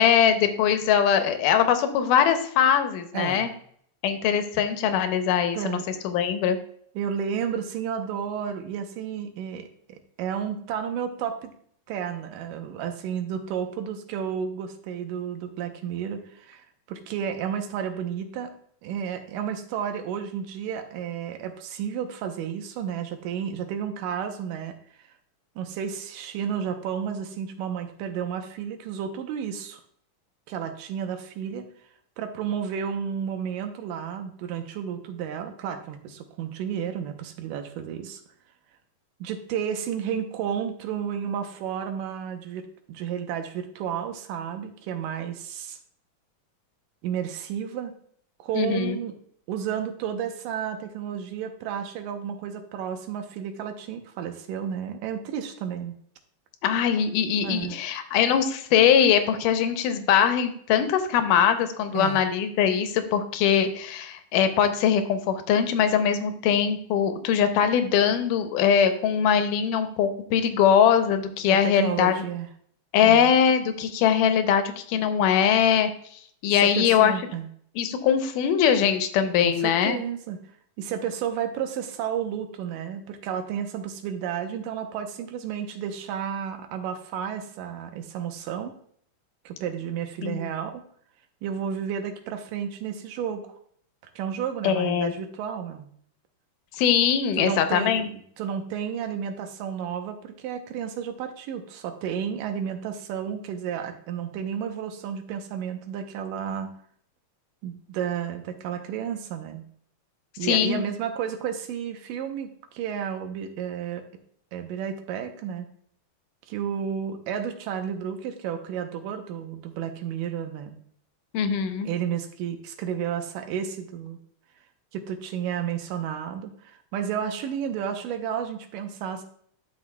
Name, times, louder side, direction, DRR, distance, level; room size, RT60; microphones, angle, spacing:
voice 1, 0.0-3.5 4.0-5.8 6.0-6.6 48.5-49.0 56.6-72.2 72.9-75.9 76.4-77.1 77.8-80.0 90.2-90.5 94.6-95.1 96.7-98.1 110.4-110.8 121.3-121.9, left 8 dB, 85° left, 8 dB, 2.2 m, -22 dB
voice 2, 3.1-3.5 5.5-5.9 7.0-11.5 11.9-18.5 18.8-24.8 25.6-29.8 30.5-31.7 32.2-38.2 39.2-45.8 47.0-47.9 48.4-49.1 49.5-56.0 57.4-57.8 61.9-62.2 71.5-72.5 73.0-73.3 76.6-77.5 79.4-80.4 80.8-88.7 89.5-90.8 91.4-93.5 94.2-95.9 97.4-98.1 98.4-106.7 107.6-109.6 110.4-114.1 114.5-115.7 116.5-120.8 121.8-124.2 124.9-129.2, right 8 dB, 85° right, 7 dB, 2.5 m, -32 dB
11.5 x 6.0 x 2.2 m, 0.62 s
omnidirectional pair, 3.7 m